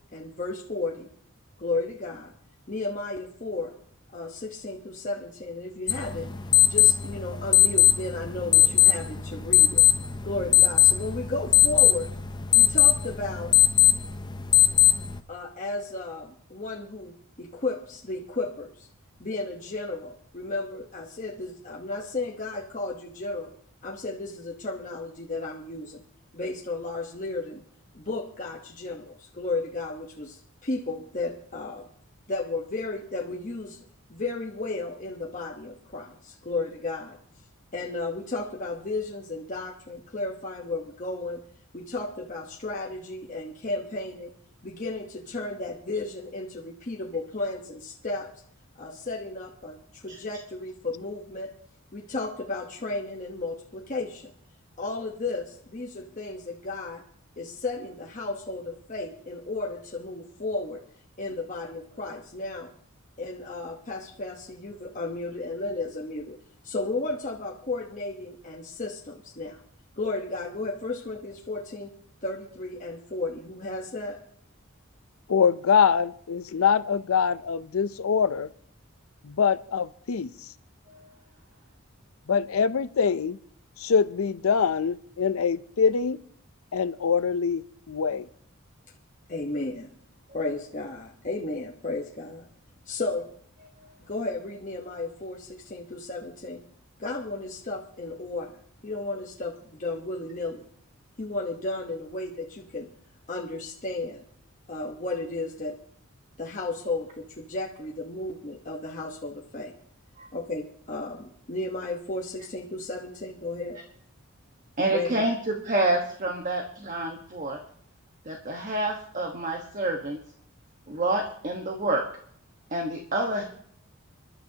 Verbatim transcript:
and verse forty. Glory to God. Nehemiah four, uh, sixteen through seventeen. And if you have it, just, you know, unmute. Then I know that you have it to read it. Glory to God. So when we go forward, we talked about uh, as uh, one who equips the equippers, being a general. Remember, I said this, I'm not saying God called you general. I'm saying this is a terminology that I'm using based on Lars Learden's book, God's Generals. Glory to God, which was people that uh, that were very, that were used very well in the body of Christ. Glory to God. And uh, we talked about visions and doctrine, clarifying where we're going. We talked about strategy and campaigning, beginning to turn that vision into repeatable plans and steps, uh, setting up a trajectory for movement. We talked about training and multiplication. All of this, these are things that God is setting the household of faith in order to move forward in the body of Christ. Now, and uh, Pastor Fassi, you've unmuted, and Linda's unmuted. So we want to talk about coordinating and systems now. Glory to God. Go ahead, First Corinthians fourteen, thirty-three and forty. Who has that? For God is not a God of disorder, but of peace. But everything should be done in a fitting and orderly way. Amen. Praise God. Amen. Praise God. So, go ahead, read Nehemiah four, sixteen through seventeen. God wanted his stuff in order. He don't want his stuff done willy-nilly. He wanted it done in a way that you can understand uh, what it is that the household, the trajectory, the movement of the household of faith. Okay, um, Nehemiah four, sixteen through seventeen, go ahead. And it came to pass from that time forth that the half of my servants wrought in the work, and the other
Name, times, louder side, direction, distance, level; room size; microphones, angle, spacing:
voice 1, 0.1-1.1 1.6-2.3 2.7-3.7 4.1-6.3 6.7-9.8 10.2-12.1 12.5-13.5 15.3-18.9 19.2-23.5 23.8-26.0 26.3-27.6 27.9-31.9 32.3-33.8 34.1-37.2 37.7-41.4 41.7-44.3 44.6-48.3 48.8-51.5 51.9-54.3 54.8-57.0 57.4-60.8 61.2-62.7 63.2-66.4 66.6-69.6 70.0-71.9 72.2-74.2 89.3-89.9 90.3-92.5 92.8-93.3 94.1-96.6 97.0-98.5 98.8-100.6 101.2-102.9 103.3-104.2 104.7-105.8 106.4-109.7 110.3-113.8 114.9-115.2, left 2 dB, 35° left, 1.1 m, -33 dB
sound 1, 5.9-15.2, left 12 dB, 20° left, 0.6 m, -20 dB
voice 2, 75.3-78.5 79.2-80.3 82.3-83.4 83.8-86.2 86.7-88.3, left 6 dB, 75° left, 0.5 m, -24 dB
voice 3, 114.8-117.6 118.2-120.2 120.9-122.0 122.7-123.4, right 2 dB, 35° right, 1.3 m, -28 dB
27.0 x 12.0 x 2.8 m
head